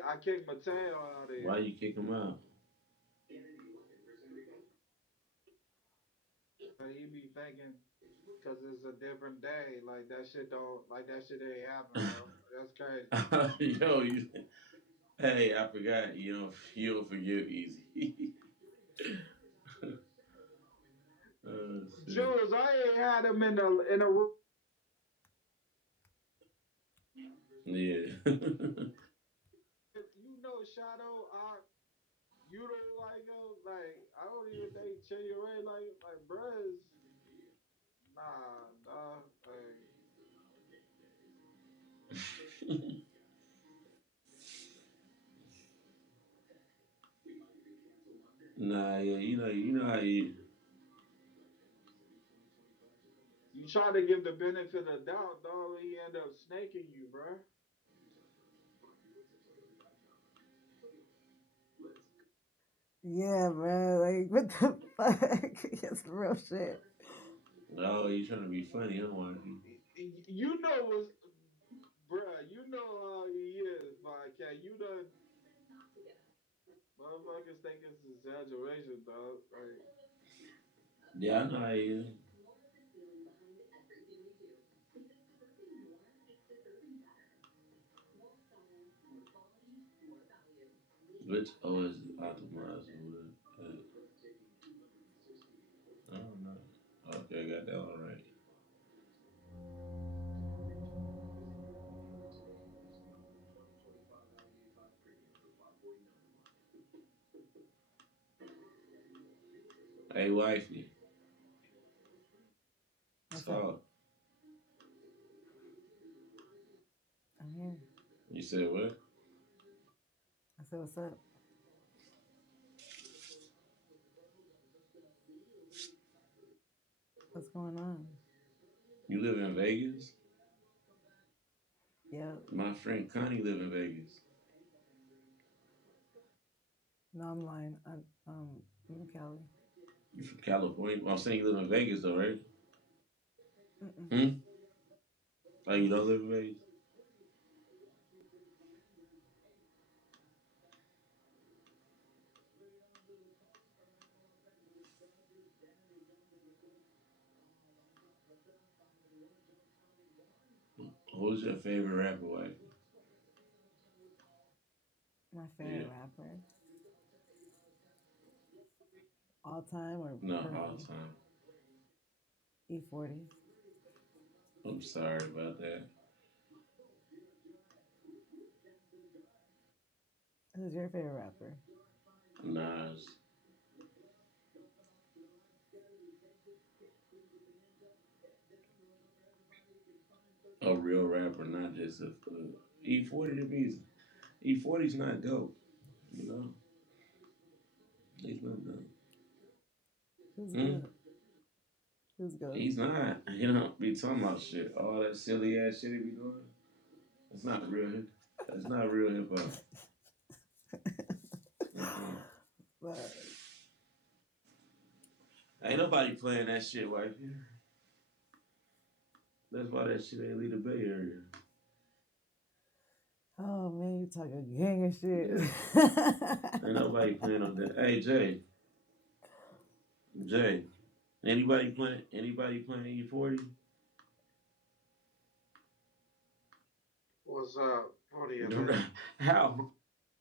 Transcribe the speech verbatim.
I kicked Mateo out of here. Why you kick him out? He be thinking because it's a different day. Like that shit don't. Like that shit ain't happen, bro. That's crazy. Yo, you. Hey, I forgot. You don't. You don't forgive easy. uh, Jules, I ain't had him in the in a room. Yeah. You know, Shadow, I, you don't like him. Like, I don't even think Cherry Ray like, like, bruh, nah, nah, like. Nah, yeah, you know, you know how you. You try to give the benefit of the doubt, dog. He end up snaking you, bruh. Yeah, bro. Like, what the fuck? That's the real shit. No, you trying to be funny, huh, Wonky? You know what's, bruh, you know how he is, Vodcat. You done, motherfuckers think it's exaggeration, dog. Like, yeah, I know how he is. Which O is optimized with? I don't know. Okay, I got that one right. Hey, wifey. What's so, up? I'm here. You said what? I said, what's up? What's going on? You live in Vegas? Yeah. My friend Connie live in Vegas. No, I'm lying. I'm, um, I'm from Cali. You from California? Well, I'm saying you live in Vegas, though, right? Mm-mm. Hmm? Oh, you don't live in Vegas? Who's your favorite rapper, wife? My favorite yeah. rapper? All time or no, all time. E forty. I'm sorry about that. Who's your favorite rapper? Nas. A real rapper, not just a uh, E forty to me. E forty's not dope, you know. He's not dope. Who's hmm? good? Who's good? He's not. You know, be talking about shit. All that silly ass shit he be doing. It's not real. That's not real hip hop. mm-hmm. But ain't nobody playing that shit right here. That's why that shit ain't leave the Bay Area. Oh man, you talking gang of shit. Yeah. Ain't nobody playing on that. Hey Jay. Jay. Anybody playing anybody playing E forty? What's up? forty How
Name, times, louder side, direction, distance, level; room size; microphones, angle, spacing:
voice 1, 0.0-1.6 6.8-7.8 8.4-13.1 21.2-21.3 22.0-24.3 29.9-31.6 32.5-36.8 38.1-39.8 53.5-57.4 69.6-71.3 72.1-75.1 77.0-79.8 237.3-238.7, left 1 dB, 75° left, 0.7 m, -37 dB
voice 2, 1.4-2.3 3.3-4.6 6.6-6.7 8.3-8.4 11.9-12.3 13.1-14.6 15.2-18.3 18.6-18.7 19.0-19.3 19.7-20.0 20.3-20.5 21.4-22.3 27.2-28.9 34.5-34.7 37.3-37.4 42.1-43.0 43.6-43.7 44.4-44.8 47.3-47.4 48.1-50.4 60.8-60.9 61.8-62.0 67.2-67.3 67.7-69.6 71.7-71.8 76.0-76.1 77.2-77.3 79.5-79.9 80.4-80.5 81.1-82.2 82.9-83.6 84.0-84.6 84.9-85.1 85.6-85.9 86.7-86.8 88.2-88.3 88.6-89.8 90.0-90.1 90.6-90.7 91.1-94.8 95.3-95.4 95.9-96.7 97.0-98.2 101.4-102.6 103.6-103.7 104.1-104.5 104.8-104.9 105.6-105.9 107.3-107.4 108.4-110.9 112.1-112.2 113.3-113.8 114.4-114.5 114.8-115.1 115.6-116.6 117.6-117.7 118.3-119.0 122.8-123.5 125.3-125.9 127.2-127.5 129.1-130.1 132.3-134.2 134.5-134.6 137.4-137.5 139.0-139.1 139.8-142.5 143.8-144.7 145.6-146.5 147.7-147.9 148.1-148.2 148.6-148.7 152.6-152.7 153.1-153.3 155.3-155.4 159.1-159.2 160.8-162.7 164.0-164.1 165.6-165.9 168.5-168.6 168.9-169.0 170.2-171.1 173.6-173.7 174.6-175.9 177.1-177.6 178.0-179.1 181.7-181.8 182.4-183.1 183.8-184.1 184.5-184.7 185.2-185.3 185.7-186.2 186.5-186.6 187.3-187.4 187.8-187.9 188.8-188.9 190.4-193.8 194.4-195.5 196.1-196.5 198.2-198.9 200.2-200.3 200.5-201.1 202.5-206.5 207.3-208.0 208.5-209.6 211.7-212.2 212.9-213.6 215.6-217.4 219.5-221.2 225.2-225.5 226.6-228.4 230.1-230.7 231.2-233.5 238.4-239.7, right 2 dB, 60° right, 0.8 m, -36 dB
voice 3, 63.0-66.8 67.0-67.3 113.3-113.6 117.4-117.8 120.7-121.2 127.3-128.2 132.1-132.4 137.1-138.6 138.9-139.5 143.8-144.1 145.8-145.9 165.3-166.4 169.4-170.9 172.7-173.3 180.5-181.6 200.4-200.9 202.2-202.6 211.8-212.4 212.8-213.3 223.4-226.6 229.3-229.6, left 1 dB, 15° left, 0.3 m, -36 dB
sound 1, 99.4-104.0, left 1 dB, 20° right, 1.4 m, -46 dB
5.1 x 2.4 x 2.8 m
head